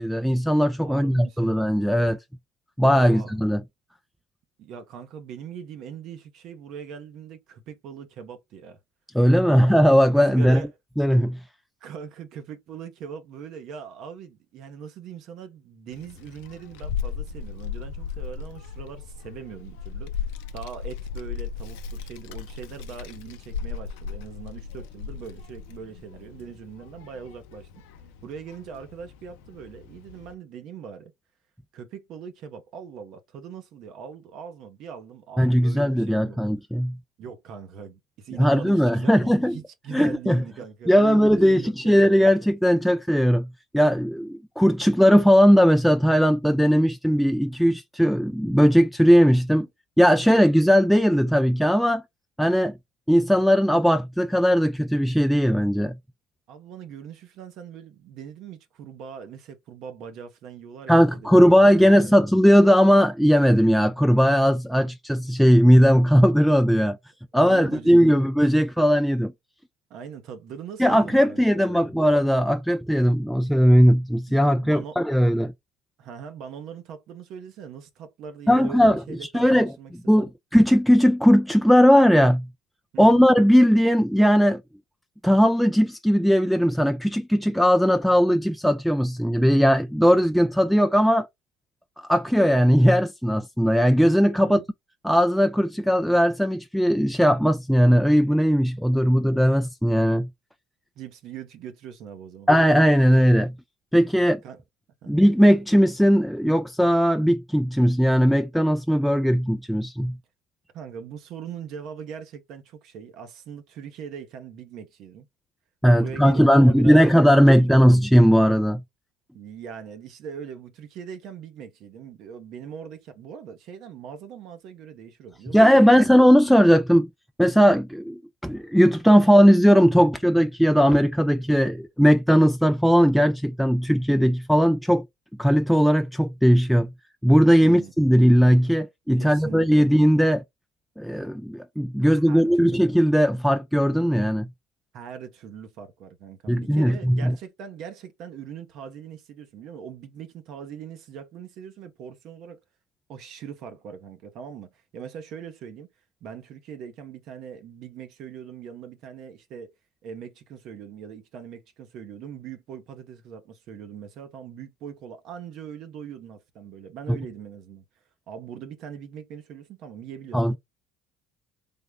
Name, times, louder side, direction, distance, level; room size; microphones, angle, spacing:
voice 1, 0.0-2.2 2.8-3.6 9.1-10.6 11.0-11.4 35.4-37.0 38.4-39.6 39.9-40.4 40.9-43.5 43.7-49.7 50.0-52.0 52.4-52.7 53.1-56.0 60.9-67.0 67.3-69.3 70.8-75.5 78.5-79.0 79.3-79.7 80.1-82.5 83.0-84.6 85.2-91.3 92.1-94.6 95.0-100.3 102.5-103.5 103.9-104.4 105.1-110.2 115.8-118.8 125.5-127.1 127.4-135.0 135.4-136.9 137.2-140.4 141.0-144.5 146.5-147.3 167.1-167.2 170.3-170.6, equal, ahead, 0.3 m, -18 dB
voice 2, 0.8-1.5 2.8-3.3 4.6-8.8 9.4-9.8 10.2-10.7 11.8-20.3 20.5-27.7 28.2-31.1 31.7-36.4 37.2-42.0 56.5-62.2 67.4-68.3 69.9-72.0 74.3-75.0 76.0-79.9 80.2-80.3 82.9-83.3 94.4-94.6 101.0-102.5 104.4-104.6 105.0-105.1 110.7-115.3 115.9-117.9 119.3-126.1 137.6-137.9 139.1-139.9 142.0-142.8 144.9-152.6 153.1-155.9 156.2-159.7 160.0-167.8 168.3-170.6, right 7 dB, 65° right, 0.7 m, -41 dB
Child speech kid speaking, 15.9-30.3, left 6 dB, 80° left, 0.5 m, -36 dB
3.5 x 2.0 x 3.3 m
supercardioid pair, 85°, 0 cm